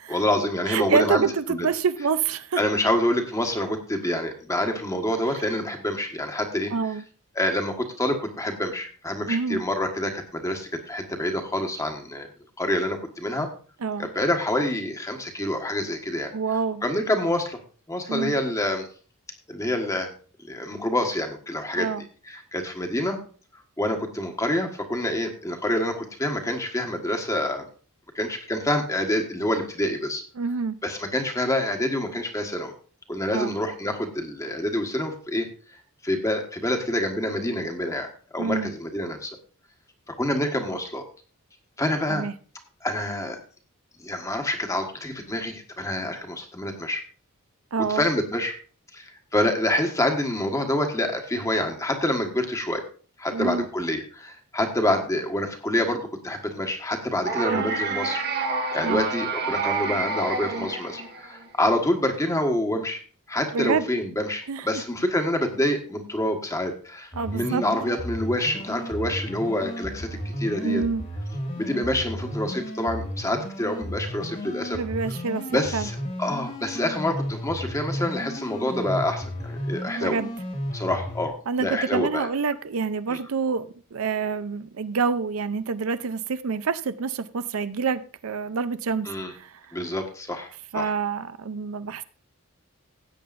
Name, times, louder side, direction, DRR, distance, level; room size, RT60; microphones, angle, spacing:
voice 1, 0.1-1.7 2.6-6.7 7.3-12.3 12.6-13.5 14.0-16.3 16.8-17.6 17.9-18.9 19.5-20.1 20.4-23.2 23.8-27.7 28.1-30.2 30.8-32.7 33.1-35.5 36.0-39.4 40.1-41.0 41.8-42.3 42.8-43.4 44.0-47.0 47.9-48.6 48.9-52.8 53.2-58.3 58.7-63.0 63.3-70.1 70.4-70.8 71.6-74.8 75.5-80.2 80.7-81.3 81.6-82.3 83.1-83.2 89.0-89.3 89.7-90.9, left 1 dB, 15° left, 4 dB, 1.4 m, -27 dB
voice 2, 0.7-2.6 6.7-7.0 9.3-9.6 13.8-14.1 16.3-16.9 18.1-18.4 21.8-22.0 30.4-30.8 33.3-33.5 38.4-38.7 42.1-42.3 47.7-48.1 53.3-53.7 57.5-57.7 58.8-59.1 63.5-63.8 64.5-64.8 67.2-67.6 70.6-71.0 74.7-75.4 75.7-75.9 80.0-80.3 81.5-89.5 90.7-92.0, right 5 dB, 75° right, 13 dB, 0.5 m, -27 dB
sound 1, 57.2-61.4, right 4 dB, 50° right, 1.5 m, -28 dB
sound 2, 67.1-81.3, equal, 35° left, 2.0 m, -33 dB
16.5 x 8.6 x 2.5 m, 0.40 s
head